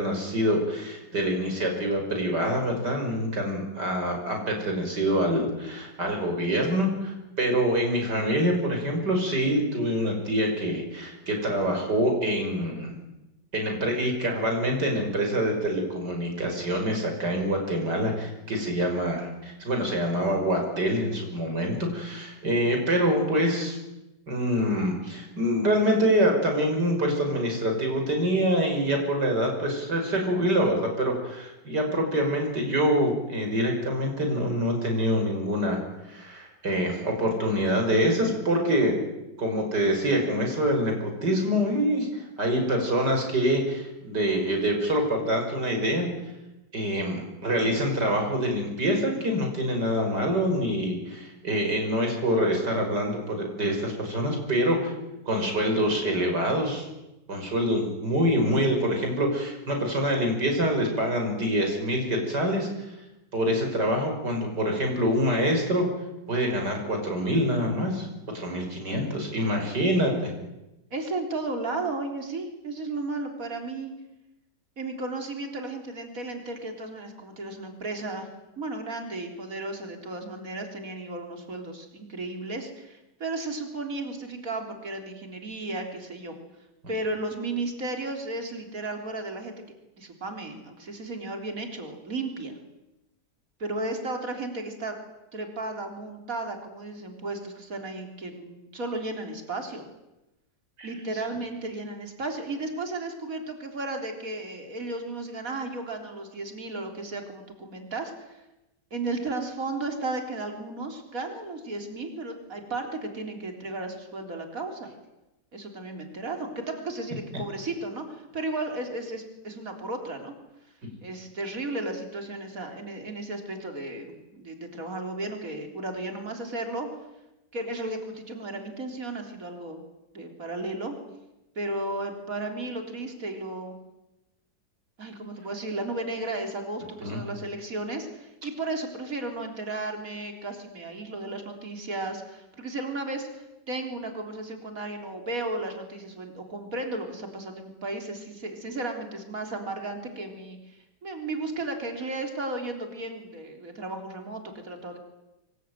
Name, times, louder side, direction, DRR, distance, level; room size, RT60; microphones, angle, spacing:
voice 1, 0.0-13.0 13.5-23.8 24.3-35.8 36.0-38.9 39.4-46.1 46.7-54.9 55.3-56.9 57.3-62.7 63.3-65.9 66.3-68.1 68.3-70.3 100.8-100.9 137.0-137.2, equal, 85° right, 3 dB, 6.2 m, -25 dB
voice 2, 68.9-69.9 70.9-73.9 74.8-78.3 78.6-86.4 86.9-89.5 90.0-92.6 93.6-95.0 95.3-99.9 100.8-108.4 108.9-114.9 115.5-120.3 121.0-126.9 127.5-129.8 130.1-131.0 131.6-133.8 135.0-155.0, right 2 dB, 55° right, 4 dB, 4.0 m, -34 dB
26.0 x 22.0 x 9.4 m, 0.95 s
omnidirectional pair, 1.8 m